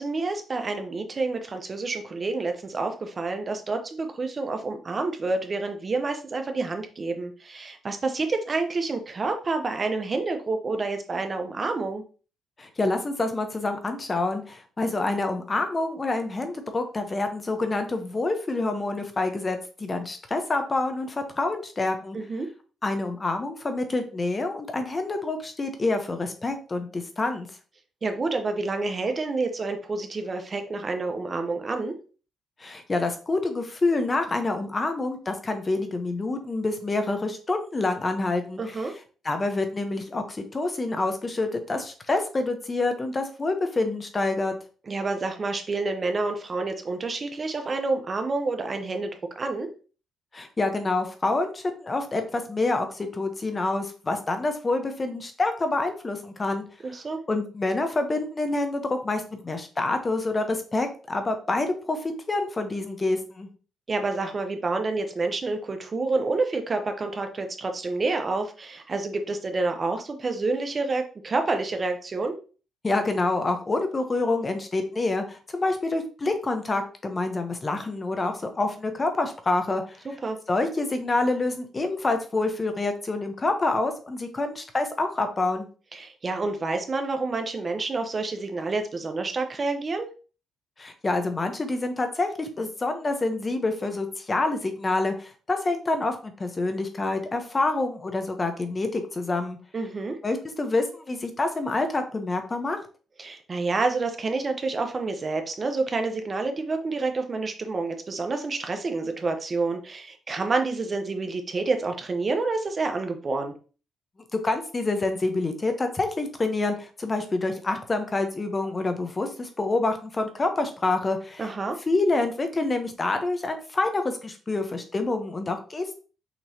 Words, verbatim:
Mir ist bei einem Meeting mit französischen Kollegen letztens aufgefallen, dass dort zur Begrüßung auf umarmt wird, während wir meistens einfach die Hand geben. Was passiert jetzt eigentlich im Körper bei einem Händedruck oder jetzt bei einer Umarmung? Ja, lass uns das mal zusammen anschauen. Bei so einer Umarmung oder einem Händedruck, da werden sogenannte Wohlfühlhormone freigesetzt, die dann Stress abbauen und Vertrauen stärken. Mhm. Eine Umarmung vermittelt Nähe und ein Händedruck steht eher für Respekt und Distanz. Ja gut, aber wie lange hält denn jetzt so ein positiver Effekt nach einer Umarmung an? Ja, das gute Gefühl nach einer Umarmung, das kann wenige Minuten bis mehrere Stunden lang anhalten. Aha. Dabei wird nämlich Oxytocin ausgeschüttet, das Stress reduziert und das Wohlbefinden steigert. Ja, aber sag mal, spielen denn Männer und Frauen jetzt unterschiedlich auf eine Umarmung oder einen Händedruck an? Ja, genau. Frauen schütten oft etwas mehr Oxytocin aus, was dann das Wohlbefinden stärker beeinflussen kann. Ach so. Und Männer verbinden den Händedruck meist mit mehr Status oder Respekt, aber beide profitieren von diesen Gesten. Ja, aber sag mal, wie bauen denn jetzt Menschen in Kulturen ohne viel Körperkontakt jetzt trotzdem Nähe auf? Also gibt es denn da auch so persönliche Reak körperliche Reaktionen? Ja, genau. Auch ohne Berührung entsteht Nähe, zum Beispiel durch Blickkontakt, gemeinsames Lachen oder auch so offene Körpersprache. Super. Solche Signale lösen ebenfalls Wohlfühlreaktionen im Körper aus und sie können Stress auch abbauen. Ja, und weiß man, warum manche Menschen auf solche Signale jetzt besonders stark reagieren? Ja, also manche, die sind tatsächlich besonders sensibel für soziale Signale. Das hängt dann oft mit Persönlichkeit, Erfahrung oder sogar Genetik zusammen. Mhm. Möchtest du wissen, wie sich das im Alltag bemerkbar macht? Naja, also das kenne ich natürlich auch von mir selbst. Ne? So kleine Signale, die wirken direkt auf meine Stimmung, jetzt besonders in stressigen Situationen. Kann man diese Sensibilität jetzt auch trainieren oder ist das eher angeboren? Du kannst diese Sensibilität tatsächlich trainieren, zum Beispiel durch Achtsamkeitsübungen oder bewusstes Beobachten von Körpersprache. Aha. Viele entwickeln nämlich dadurch ein feineres Gespür für Stimmungen und auch Gesten.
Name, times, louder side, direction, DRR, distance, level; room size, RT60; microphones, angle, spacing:
voice 1, 0.0-12.0 22.1-22.5 28.0-32.0 38.6-38.9 44.9-49.1 49.4-49.7 56.8-57.2 63.9-72.4 80.0-80.4 85.9-90.1 99.7-100.2 103.2-113.5 121.4-121.8, right 3 dB, 35° right, 6 dB, 0.8 m, -28 dB
voice 2, 12.6-22.2 22.8-27.5 32.6-38.8 39.2-44.5 50.3-56.6 57.3-63.5 72.8-80.0 80.5-85.7 90.8-99.6 100.2-102.8 114.3-121.5 121.9-125.9, left 2 dB, 30° left, 7 dB, 0.9 m, -27 dB
5.9 x 3.1 x 2.8 m, 0.37 s
cardioid pair, 90°, 0 cm